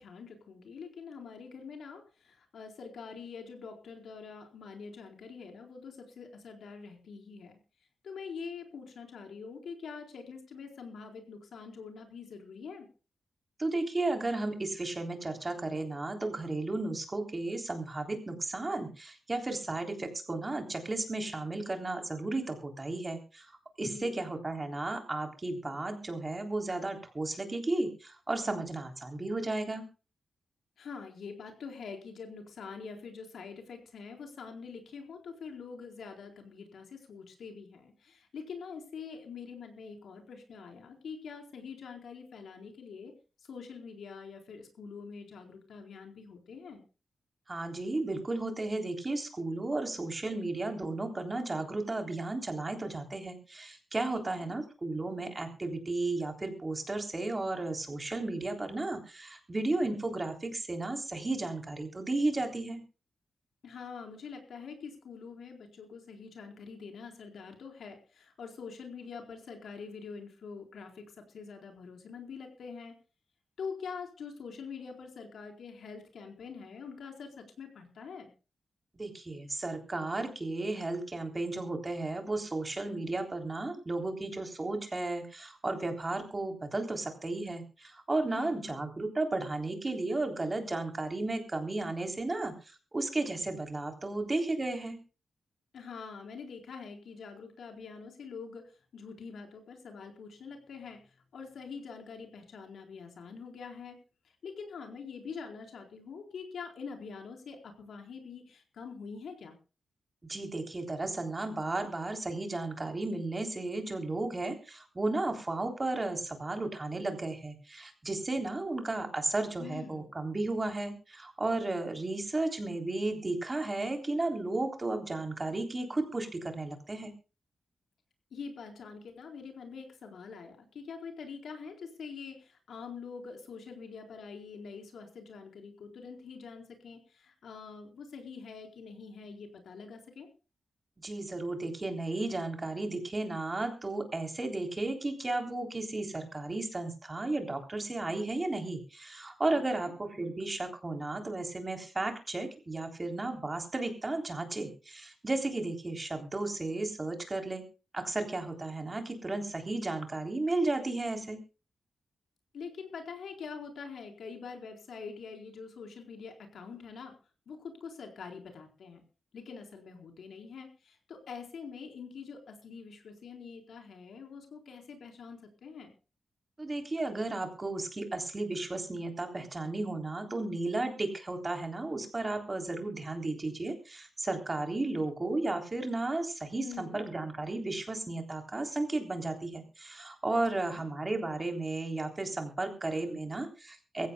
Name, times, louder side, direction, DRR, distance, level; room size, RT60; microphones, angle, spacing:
voice 1, 0.0-7.6 8.0-12.9 23.8-24.2 30.8-43.1 43.4-46.8 54.1-54.6 63.6-73.0 73.6-78.3 88.3-88.7 95.7-109.6 119.6-120.1 128.3-140.3 149.7-149.9 162.5-167.2 167.5-169.0 169.3-175.9 186.6-187.0 190.5-190.8, left 5 dB, 80° left, 4 dB, 4.2 m, -45 dB
voice 2, 13.6-23.5 23.8-29.8 47.5-62.8 78.9-95.0 110.2-127.1 141.0-157.6 157.9-161.4 176.6-194.1, right 2 dB, 20° right, 5 dB, 3.6 m, -34 dB
23.0 x 16.0 x 2.3 m, 0.34 s
wide cardioid pair, 140°, 0 cm